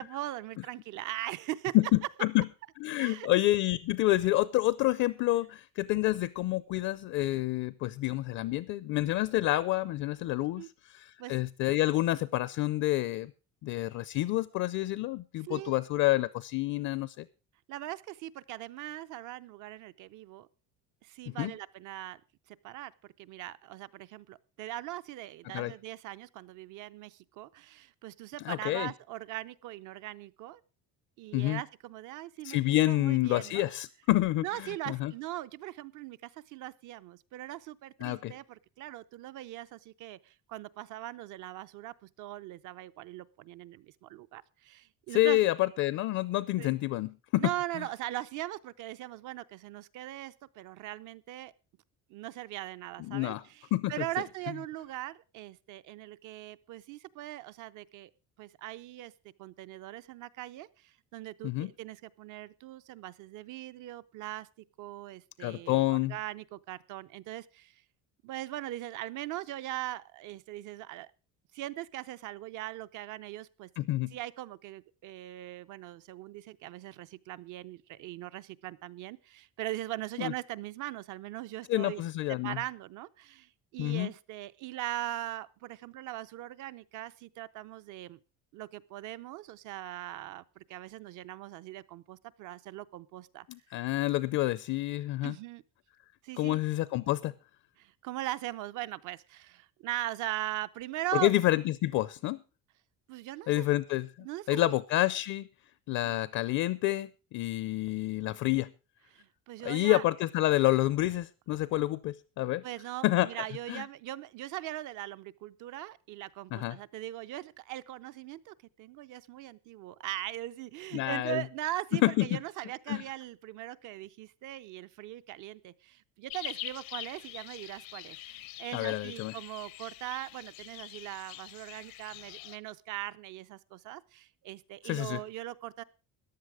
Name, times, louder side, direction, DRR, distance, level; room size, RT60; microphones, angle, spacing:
voice 1, 0.0-1.8 3.0-3.3 10.6-10.7 11.2-11.4 15.4-15.8 17.7-20.5 21.0-22.2 22.5-22.9 23.2-30.6 31.2-33.7 34.4-45.4 46.6-46.7 47.4-51.5 52.1-58.1 58.4-59.1 59.4-64.5 64.8-67.8 68.2-71.1 71.5-73.7 74.1-82.0 82.4-88.2 88.5-93.5 95.2-95.6 96.2-96.6 97.8-101.3 103.1-103.7 104.2-104.7 106.0-106.1 109.1-110.0 112.6-135.8, right 15 dB, 60° right, 13 dB, 0.7 m, -40 dB
voice 2, 1.7-2.5 2.8-13.3 13.6-17.3 21.3-21.5 25.5-25.7 28.4-28.9 31.3-31.6 32.4-35.1 38.0-38.3 45.1-47.5 53.1-53.4 53.7-53.9 61.4-61.7 65.4-66.1 73.8-74.1 80.2-80.3 81.7-82.6 83.8-84.1 93.5-95.3 96.4-97.3 101.1-102.4 103.5-105.5 105.9-108.7 109.6-112.6 113.0-113.3 113.7-113.8 116.5-116.8 120.9-121.4 122.0-122.4 122.9-123.0 128.7-129.3 134.8-135.2, left 16 dB, 55° left, 18 dB, 0.5 m, -28 dB
sound 1, 126.3-132.6, left 18 dB, 85° left, 0.9 m, -44 dB
14.5 x 10.5 x 4.8 m, 0.32 s
cardioid pair, 175°, 34 cm